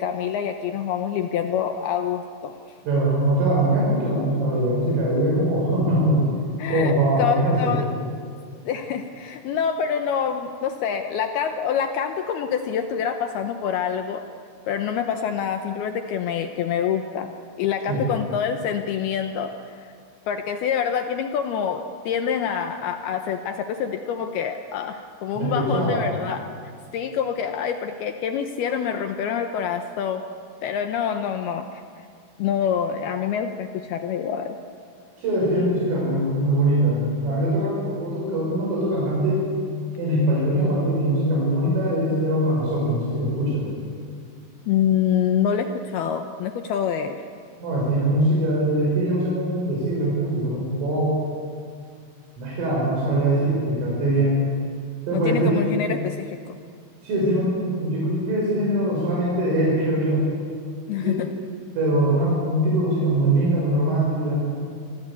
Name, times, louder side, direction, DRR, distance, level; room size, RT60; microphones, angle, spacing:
voice 1, 0.0-2.6 6.6-6.9 7.2-7.9 8.7-14.2 14.7-17.3 17.6-19.9 20.3-26.5 26.9-30.2 30.6-31.8 32.4-34.6 44.7-47.2 55.1-56.6 60.9-61.3, left 8 dB, 90° left, 6 dB, 2.2 m, -26 dB
voice 2, 2.9-6.2 6.7-7.8 17.9-18.1 25.4-26.0 35.2-39.4 40.0-43.6 47.6-51.1 52.4-54.4 55.1-55.6 57.0-60.2 61.0-61.2 61.8-64.4, right 1 dB, 70° right, -5 dB, 8.7 m, -22 dB
28.0 x 23.5 x 8.5 m, 2.1 s
omnidirectional pair, 5.9 m